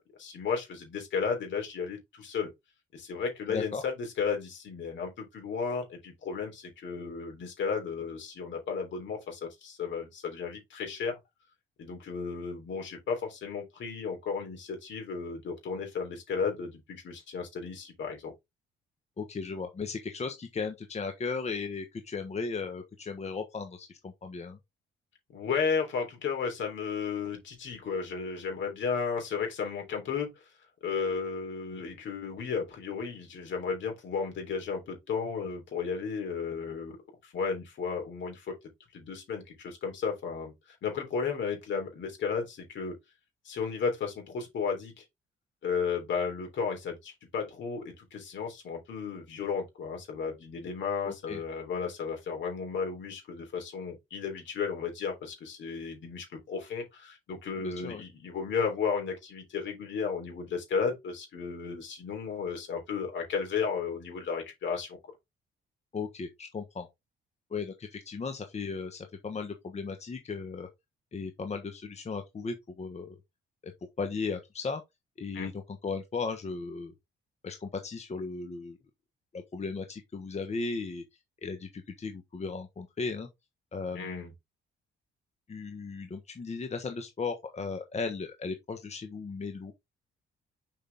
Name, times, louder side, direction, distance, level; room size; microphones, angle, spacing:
voice 1, 0.2-2.5 2.9-11.2 11.8-18.3 25.3-30.4 30.8-37.0 37.2-38.5 38.9-43.0 43.5-45.0 45.6-65.0 75.3-75.5 83.9-84.3, left 5 dB, 70° left, 3.6 m, -34 dB
voice 2, 19.2-24.6 51.0-51.4 57.6-58.0 65.9-66.9 67.5-70.7 71.1-73.2 73.6-73.7 74.0-74.8 75.2-76.9 77.4-78.8 79.3-81.0 81.4-83.3 83.7-84.3 85.5-89.7, left 4 dB, 35° left, 1.3 m, -36 dB
6.5 x 5.5 x 3.5 m
cardioid pair, 90°, 20 cm